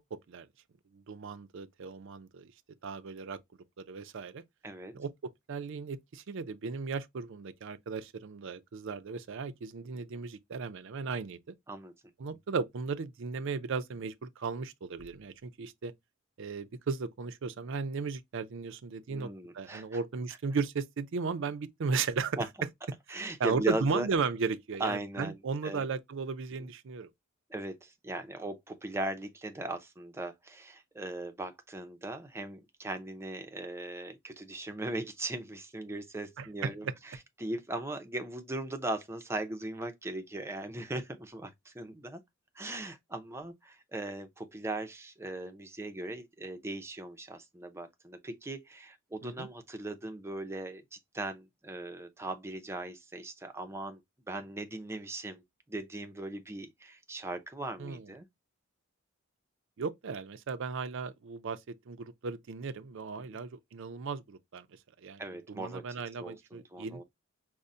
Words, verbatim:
popülerdi şimdi. Duman'dı, Teoman'dı, işte, daha böyle rock grupları vs. Hani, Evet. o popülerliğin etkisiyle de benim yaş grubumdaki arkadaşlarım da, kızlar da vs. herkesin dinlediği müzikler hemen hemen aynıydı. Anladım. O noktada bunları dinlemeye biraz da mecbur kalmış da olabilirim. Ya, çünkü, işte, eee, bir kızla konuşuyorsam, "Hani, ne müzikler dinliyorsun?" dediği Hımm. noktada, hani, orada Müslüm Gürses dediğim an ben bittim mesela. Ya, Ya, orada biraz Duman da demem gerekiyor. Yani, ben aynen, onunla da eee alakalı olabileceğini düşünüyorum. Evet, yani, o popülerlikle de aslında, eee, baktığında hem kendini, eee, kötü düşürmemek için "Müslüm Gürses dinliyorum." deyip ama ge bu durumda da aslında saygı duymak gerekiyor, yani, baktığında. Ama, eee, popüler, eee, müziğe göre, eee, değişiyormuş aslında baktığında. Peki, o Hı hı. dönem hatırladığın, böyle, cidden, eee, tabiri caizse, işte, "Aman, ben ne dinlemişim." dediğin, böyle, bir şarkı var Hımm. mıydı? Yoktu herhâlde. Mesela ben hâlâ bu bahsettiğim grupları dinlerim ve o Hı hı. hâlâ çok inanılmaz gruplar mesela. Yani, Evet, Mor ve Duman'a ben Ötesi hâlâ olsun, Duman yen ol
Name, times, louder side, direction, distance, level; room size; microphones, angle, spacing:
voice 1, 0.9-2.5 2.8-3.4 3.8-4.4 4.9-11.5 12.2-15.9 16.4-19.3 19.5-22.5 23.4-27.1 36.4-36.9 49.2-49.5 57.8-58.1 59.8-64.7 65.0-67.0, right 5 dB, 60° right, 0.4 m, -36 dB
voice 2, 4.6-4.9 11.7-11.9 19.1-19.8 22.4-22.5 23.1-24.1 24.8-25.4 25.6-25.8 26.6-26.7 27.5-37.1 37.4-42.2 42.6-50.8 51.1-54.0 54.3-55.4 55.7-58.3 63.2-63.3 65.2-65.8 66.2-67.0, right 2 dB, 10° right, 0.5 m, -38 dB
5.3 x 2.1 x 2.5 m
head